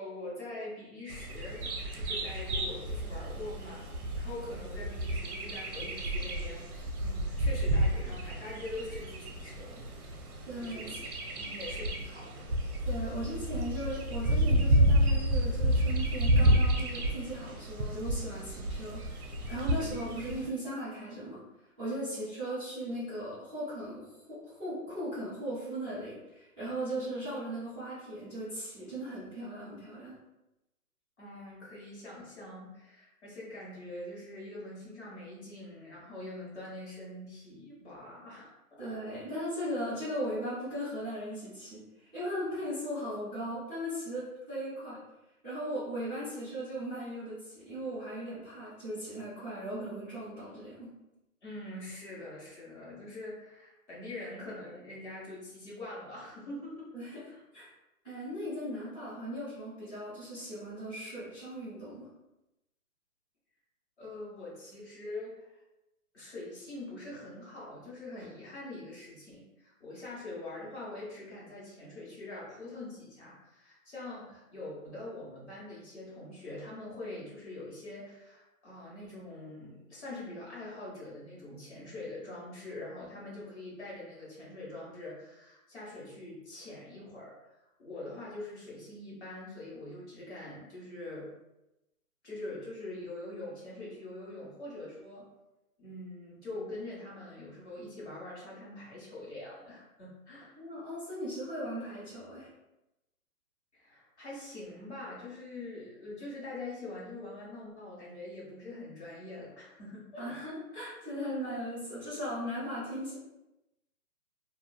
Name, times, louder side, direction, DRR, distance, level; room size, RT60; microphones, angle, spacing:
voice 1, 0.0-3.9 4.2-9.9 10.6-12.5 19.7-19.9 22.1-22.2 26.8-27.0 31.2-38.9 51.4-56.9 57.3-57.4 64.0-65.6 66.1-91.3 92.2-95.3 95.8-100.6 103.7-110.4, left 2 dB, 45° left, -6 dB, 1.0 m, -44 dB
Bird vocalization bird call bird song, 1.1-20.5, equal, 75° right, 0.6 m, -30 dB
voice 2, 10.5-11.0 12.8-21.4 21.8-30.1 38.8-45.0 45.4-50.9 56.9-57.2 57.5-57.7 58.0-62.1 100.6-102.5 110.2-113.2, equal, 5° right, -22 dB, 0.7 m, -38 dB
2.4 x 2.3 x 2.2 m, 0.93 s
hypercardioid pair, 165°, 45 cm